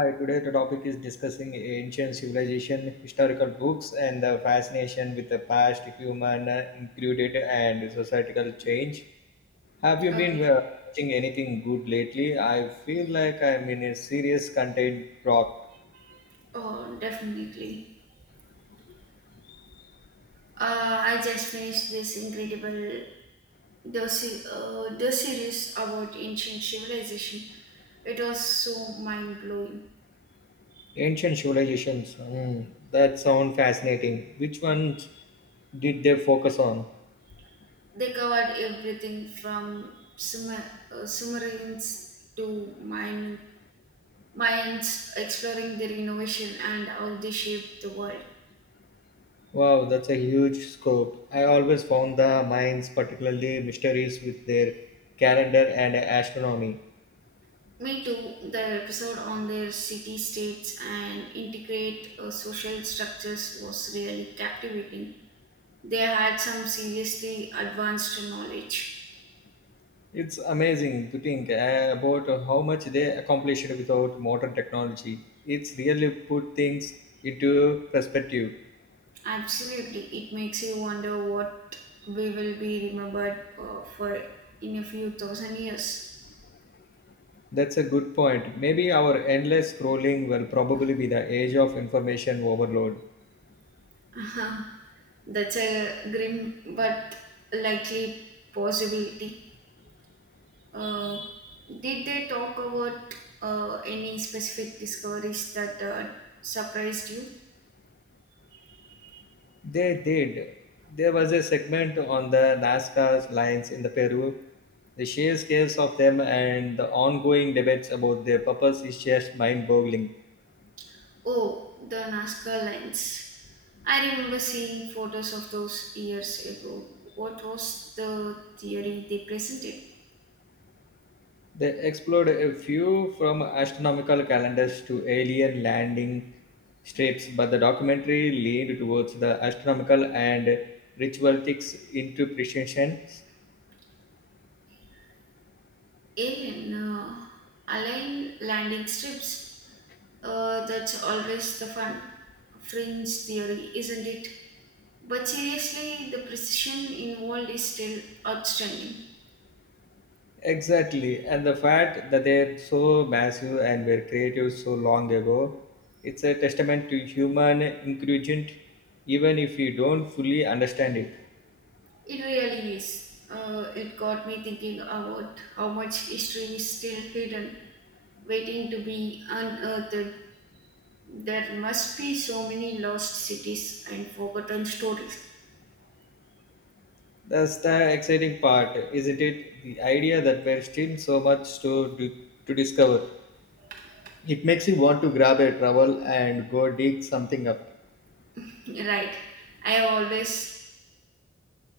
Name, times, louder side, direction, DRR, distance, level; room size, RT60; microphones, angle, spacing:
voice 1, 0.0-8.9 9.8-10.6 10.9-15.5 31.0-32.6 32.9-35.0 35.7-36.8 49.5-54.8 55.2-56.8 70.1-75.2 75.5-76.9 77.2-78.5 87.5-93.0 109.6-110.5 110.9-114.3 115.0-120.1 131.6-136.2 137.0-140.7 141.0-143.0 160.4-165.5 166.0-168.4 169.1-171.1 187.3-189.4 189.6-192.1 192.5-193.1 194.3-197.6, left 4 dB, 50° left, 13 dB, 0.4 m, -24 dB
voice 2, 10.1-10.4 15.9-16.2 16.5-17.8 20.6-23.0 23.8-27.4 28.0-29.8 30.8-30.9 37.9-41.9 42.4-43.4 44.3-48.2 57.8-65.1 65.8-68.9 79.2-81.5 82.0-84.3 84.6-86.0 94.1-94.6 95.3-97.0 97.5-98.1 98.5-99.3 100.7-102.9 103.4-106.1 106.4-107.3 109.0-109.2 121.2-123.2 123.8-126.8 127.2-129.7 146.2-147.4 147.7-149.4 150.2-152.0 152.6-154.3 155.0-159.0 172.0-173.0 173.3-177.5 178.2-180.1 181.1-185.2 193.8-194.1 198.4-200.5, right 3 dB, 45° right, 0 dB, 0.7 m, -31 dB
7.2 x 6.9 x 4.6 m, 0.90 s
head